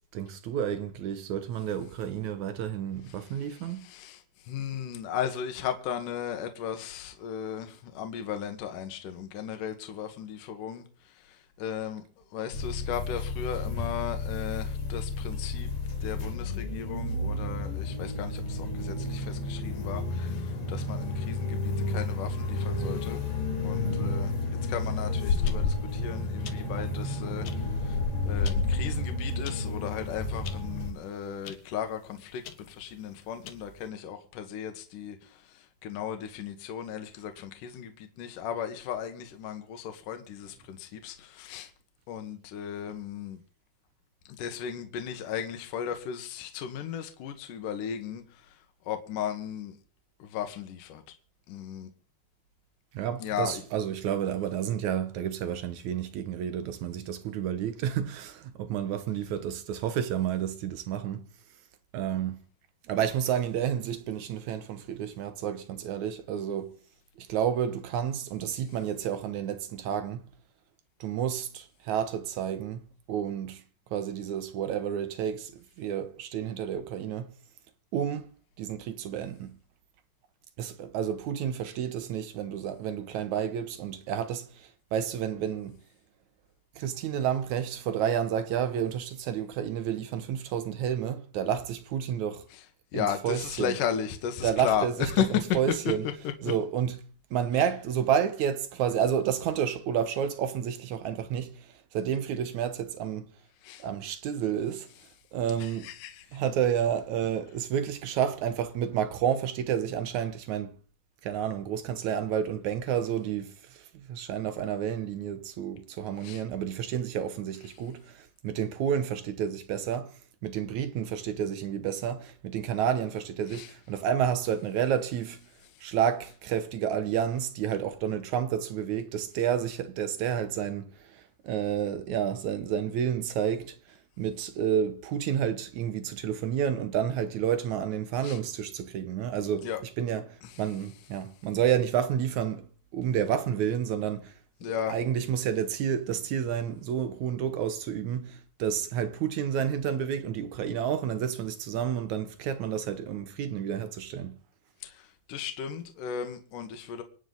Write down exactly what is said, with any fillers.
denkst du eigentlich? Sollte man der Ukraine weiterhin Waffen liefern? Hm, Also ich habe da eine etwas äh, ambivalente Einstellung generell zu Waffenlieferungen. Ähm, weißt du, es gab ja früher immer äh, das Prinzip der Bundesregierung oder ich weiß gar nicht, ob es auch gesetzlich festgeschrieben war, dass man in Krisengebiete keine Waffen liefern sollte. Und äh, jetzt kann man natürlich darüber diskutieren, inwieweit das äh, äh, ein Krisengebiet ist oder halt einfach ein äh, klarer Konflikt mit verschiedenen Fronten. Da kenne ich auch per se jetzt die genaue Definition, ehrlich gesagt, von Krisengebiet nicht. Aber ich war eigentlich immer ein großer Freund dieses Prinzips. Und ähm, deswegen bin ich eigentlich voll dafür, sich zumindest gut zu überlegen, ob man Waffen liefert. Mm, Ja, Ja, das, also ich glaube, aber da sind ja, da gibt es ja wahrscheinlich wenig Gegenrede, dass man sich das gut überlegt, ob man Waffen liefert. Das, das hoffe ich ja mal, dass die das machen. Ähm, aber ich muss sagen, in der Hinsicht bin ich ein Fan von Friedrich Merz, sage ich ganz ehrlich. Also ich glaube, du kannst, und das sieht man jetzt ja auch an den letzten Tagen, du musst Härte zeigen und quasi dieses Whatever it takes, wir stehen hinter der Ukraine, um diesen Krieg zu beenden. Es, also Putin versteht es nicht, wenn du, sa- wenn du klein beigibst, und er hat das, weißt du, wenn, wenn Christine Lambrecht vor drei Jahren sagt, ja, wir unterstützen ja die Ukraine, wir liefern fünftausend Helme, da lacht sich Putin doch ins ja, das ist Fäustchen. lächerlich, das Da ist lacht er klar. sich doch ins Fäustchen. So, und man merkt, sobald jetzt quasi, also das konnte Sch- Olaf Scholz offensichtlich auch einfach nicht, seitdem Friedrich Merz jetzt am, am Stissel ist, ähm, hat er ja äh, es wirklich geschafft, einfach mit Macron versteht er sich anscheinend, ich meine, keine Ahnung, Großkanzlei, Anwalt und Banker, so, die f- scheinen auf einer Wellenlinie zu, zu harmonieren, aber die verstehen sich ja offensichtlich gut. Mit den Polen versteht er sich besser, mit den Briten versteht er sich irgendwie besser, mit den Kanadiern versteht er sich, und auf einmal hast du halt eine relativ schlagkräftige Allianz, die halt auch Donald Trump dazu bewegt, dass der sich, dass der halt seinen, äh, ja, sein, seinen Willen zeigt, mit äh, Putin halt irgendwie zu telefonieren und dann halt die Leute mal an den Verhandlungstisch zu kriegen. Ne? Also Ja, ich bin ja, man, ja, man soll ja nicht Waffen liefern um der Waffen willen, sondern ja, eigentlich muss ja der Ziel, das Ziel sein, so hohen Druck auszuüben, dass halt Putin seinen Hintern bewegt und die Ukraine auch, und dann setzt man sich zusammen und dann klärt man das halt, um Frieden wiederherzustellen. das stimmt. Ähm, und ich würde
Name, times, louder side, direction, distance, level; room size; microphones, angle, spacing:
voice 1, 0.1-3.9 23.8-24.2 52.9-61.3 61.9-62.4 62.9-66.7 67.2-70.2 71.0-72.8 73.1-73.6 73.9-75.5 75.8-77.3 77.9-78.3 78.6-79.6 80.6-84.4 84.9-85.8 86.8-92.4 92.9-93.7 94.4-96.1 96.4-97.0 97.3-101.5 101.9-103.3 103.8-104.9 105.3-105.9 106.3-110.8 111.2-113.5 114.1-120.1 120.4-125.4 125.8-133.8 134.2-139.7 140.0-140.3 140.6-142.6 142.9-144.3 144.9-154.4, right 9 dB, 70° right, 1.9 m, -30 dB
voice 2, 3.1-10.8 11.3-12.0 12.3-15.7 16.0-23.2 23.6-24.3 24.6-27.5 27.8-28.0 28.2-41.7 42.1-43.4 44.3-48.2 48.9-49.7 50.2-51.0 51.5-51.9 53.2-53.6 92.5-92.6 92.9-95.4 103.6-103.9 105.6-106.3 116.2-116.4 123.5-123.7 138.2-138.4 139.6-139.8 140.4-140.6 144.6-144.9 154.8-157.0, left 8 dB, 65° left, 2.6 m, -35 dB
sound 1, 12.5-30.9, left 2 dB, 45° left, 2.5 m, -32 dB
sound 2, 24.5-26.0 26.5-26.7 27.5-29.6 30.0-30.1 30.4-30.7 31.5-31.6 31.9-32.0 32.5-32.6 33.3-33.8, left 4 dB, 90° left, 3.2 m, -30 dB
26.0 x 9.2 x 3.9 m
omnidirectional pair, 4.4 m